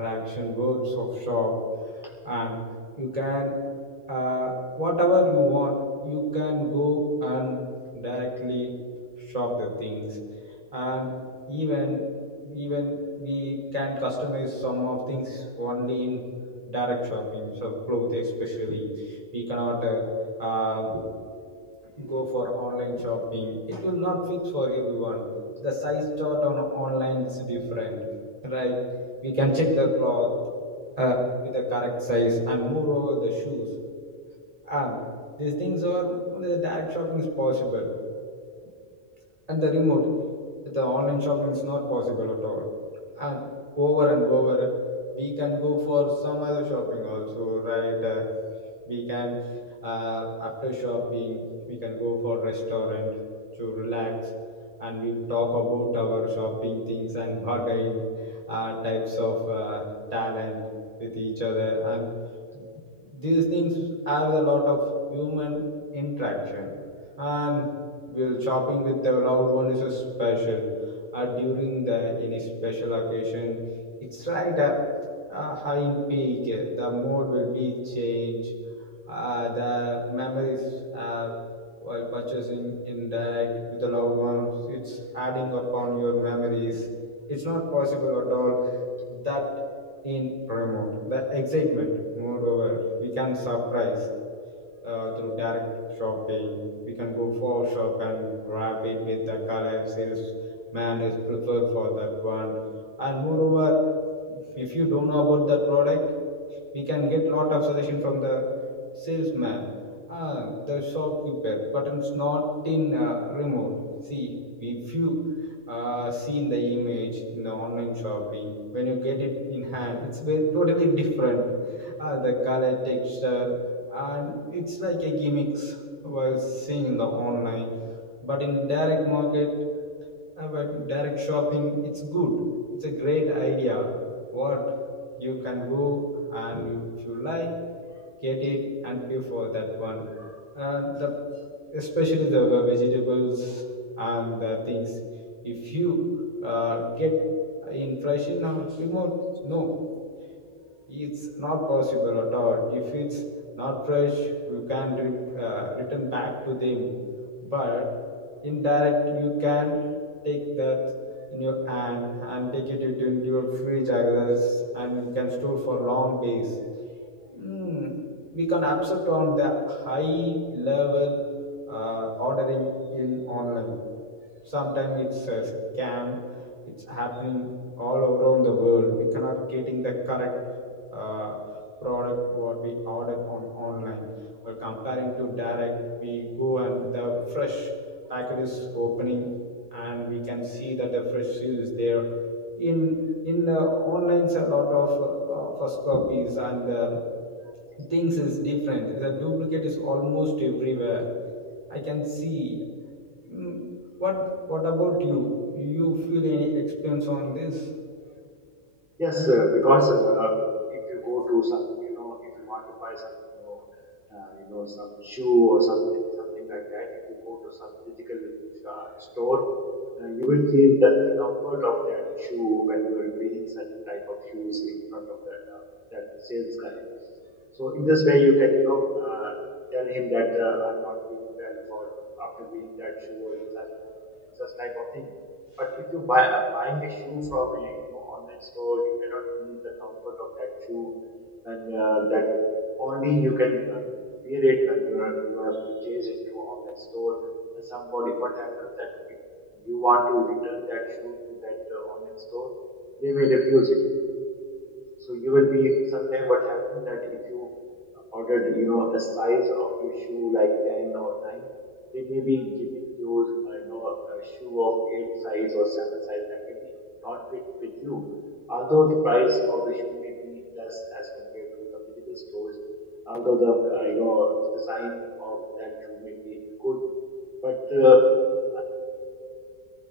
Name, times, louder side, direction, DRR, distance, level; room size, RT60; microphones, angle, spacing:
voice 1, 0.0-1.6 2.2-2.6 2.9-3.6 4.1-5.8 6.0-7.6 7.9-8.7 9.3-10.1 10.7-11.1 11.5-12.0 12.4-16.2 16.7-20.0 20.4-21.0 22.0-25.2 25.6-28.0 28.4-28.8 29.2-30.3 31.0-33.7 34.7-35.0 35.4-37.9 39.5-40.1 40.7-42.7 43.2-43.4 43.8-44.7 45.1-48.2 48.9-49.4 49.8-51.4 51.7-53.1 53.6-54.2 54.8-58.0 58.5-59.8 60.1-60.6 61.0-62.1 62.5-62.7 63.1-64.8 65.1-65.6 65.9-66.7 67.2-67.7 68.1-70.7 71.1-73.6 74.0-74.8 75.3-78.5 79.1-81.3 81.8-86.9 87.3-88.6 89.1-89.7 90.0-91.9 92.1-94.1 94.8-95.7 96.0-100.3 100.7-102.5 103.0-103.8 104.6-106.0 106.7-108.5 109.0-109.7 110.1-113.7 114.1-114.3 114.6-115.2 115.7-121.4 121.8-123.5 123.9-125.7 126.0-127.7 128.2-129.6 130.4-132.4 132.8-133.9 134.3-134.7 135.2-136.0 136.3-137.5 138.2-140.0 140.5-141.2 141.7-143.6 144.0-144.9 145.4-146.0 146.4-147.2 147.6-149.2 149.4-149.7 150.9-151.1 151.3-153.2 153.6-156.9 157.4-157.9 158.4-159.8 160.2-160.9 161.3-166.5 167.3-168.0 168.3-171.2 171.7-173.8 174.5-176.2 176.7-177.5 177.8-180.3 180.9-181.4 181.8-184.0 184.4-187.7 188.1-189.3 189.7-192.1 192.6-193.0 193.2-197.0 197.9-201.1 201.7-202.6 203.3-203.7 204.0-207.7, left 1 dB, 30° right, -3 dB, 4.4 m, -26 dB
voice 2, 209.0-210.4 210.9-211.6 211.9-213.1 213.4-213.6 214.1-215.8 216.2-216.9 217.2-217.7 218.1-218.3 218.6-219.5 220.0-225.6 225.9-226.8 227.6-229.4 229.7-233.7 234.4-235.1 235.6-238.2 238.6-240.9 241.5-242.3 242.8-243.9 244.2-245.6 245.8-247.2 247.7-248.9 249.7-251.1 251.4-252.0 252.3-252.5 253.0-253.8 255.1-257.5 258.1-261.5 261.9-266.4 267.0-268.0 268.5-271.7 272.1-272.6 273.1-276.8 277.4-278.2 278.5-278.6, left 1 dB, ahead, -3 dB, 3.9 m, -25 dB
24.0 x 14.0 x 4.1 m, 2.4 s
omnidirectional pair, 1.3 m